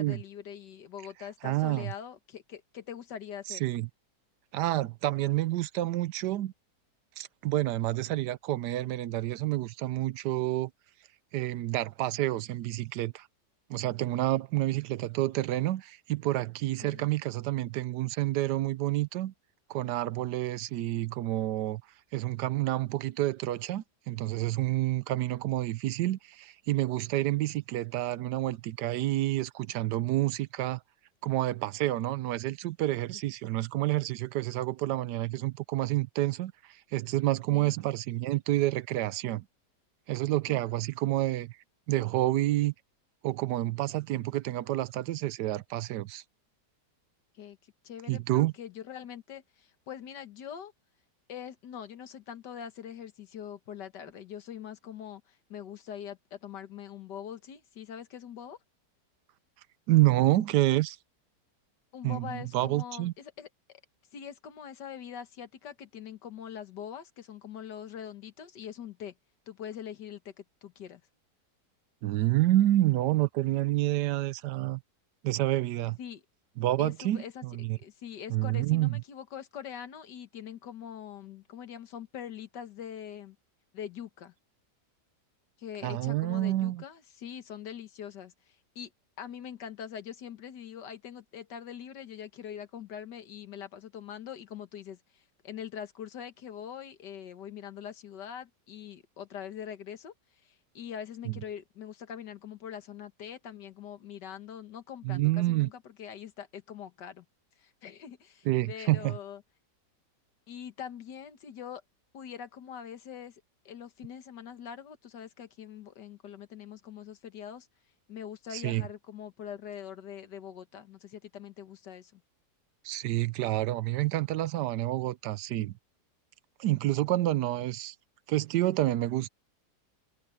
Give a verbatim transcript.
de Mm. libre y Bogotá está Ah, soleado, ¿qué, qué, qué te gustaría hacer? sí. Ah, también me gusta mucho, bueno, además de salir a comer, merendar y eso, me gusta mucho em, dar paseos en bicicleta. O sea, tengo una, una bicicleta todoterreno y por aquí cerca a mi casa también tengo un sendero muy bonito con árboles y como es un, cam- una- un poquito de trocha, entonces es un camino como difícil y me gusta ir en bicicleta, darme una vueltica ahí, escuchando música, como de paseo, ¿no? No es el super ejercicio, no es como el ejercicio que a veces hago por la mañana que es un poco más intenso, este es más como de Sí, esparcimiento y de recreación. Eso es lo que hago, así como de, de hobby o como de un pasatiempo que tenga por las tardes, es de dar paseos. qué, qué ¿Y chévere tú? porque yo realmente, pues mira, yo es, no, yo no soy tanto de hacer ejercicio por la tarde, yo soy más como me gusta ir a, a tomarme un bubble tea, ¿sí sabes qué es un boba? No, ¿qué es? Un boba ¿Un es bubble como, tea? es- es- eh, sí, es como esa bebida asiática que tienen como las bobas, que son como los redonditos, y es un té. Tú puedes elegir el té que tú quieras. Mm, no, no tenía ni idea de esa, de esa bebida. Sí, ¿Bubble es, sup- tea? es No, ni así, idea. eh, sí, es core, si no me Mm, equivoco, es coreano y tienen como, ¿cómo diríamos? Son perlitas de, de yuca, que hecha como de ah, yuca, sí, son deliciosas. Y a mí me encanta, o sea, yo siempre si digo, ahí tengo eh, tarde libre, yo ya quiero ir a comprarme y me la paso tomando y como tú dices, en el transcurso de que voy, eh, voy mirando la ciudad y otra vez de regreso y a veces me quiero ir, me gusta caminar como por la zona T, también como mirando, no comprando casi mm, nunca porque ahí está, es como caro. sí. Pero y también si yo pudiera como a veces en los fines de semana largos, tú sabes que aquí en, Bo- en Colombia tenemos como esos feriados, me gusta Sí, viajar como por alrededor de, de Bogotá. No sé si a ti también te gusta eso. sí, claro. A mí me encanta la sabana de Bogotá, sí. Incluso cuando no es festivo, también me gusta.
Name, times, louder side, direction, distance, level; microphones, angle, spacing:
voice 1, 0.0-3.7 16.8-17.1 37.5-37.8 40.5-40.6 47.3-47.6 47.8-50.7 51.3-58.6 61.9-63.8 64.1-69.1 69.5-71.0 76.0-76.2 76.8-83.4 83.7-84.3 85.6-88.9 89.2-100.1 100.4-107.3 107.6-109.4 110.5-111.8 112.1-117.7 118.1-122.2, left 9 dB, 90° left, 1.9 m, -43 dB
voice 2, 1.4-1.9 3.5-3.9 4.5-6.5 7.2-10.7 11.3-13.3 13.7-19.3 19.7-21.8 22.1-30.8 31.2-36.5 36.9-39.4 40.1-41.5 41.9-42.7 43.2-46.2 48.1-48.5 59.9-61.0 62.0-63.1 72.0-74.8 75.2-76.0 76.6-77.8 78.3-79.0 85.8-86.8 101.3-101.4 105.0-105.7 108.4-109.2 118.5-118.8 122.8-125.7 126.6-127.9 128.3-129.3, right 16 dB, 80° right, 1.2 m, -28 dB
omnidirectional pair, 1.8 m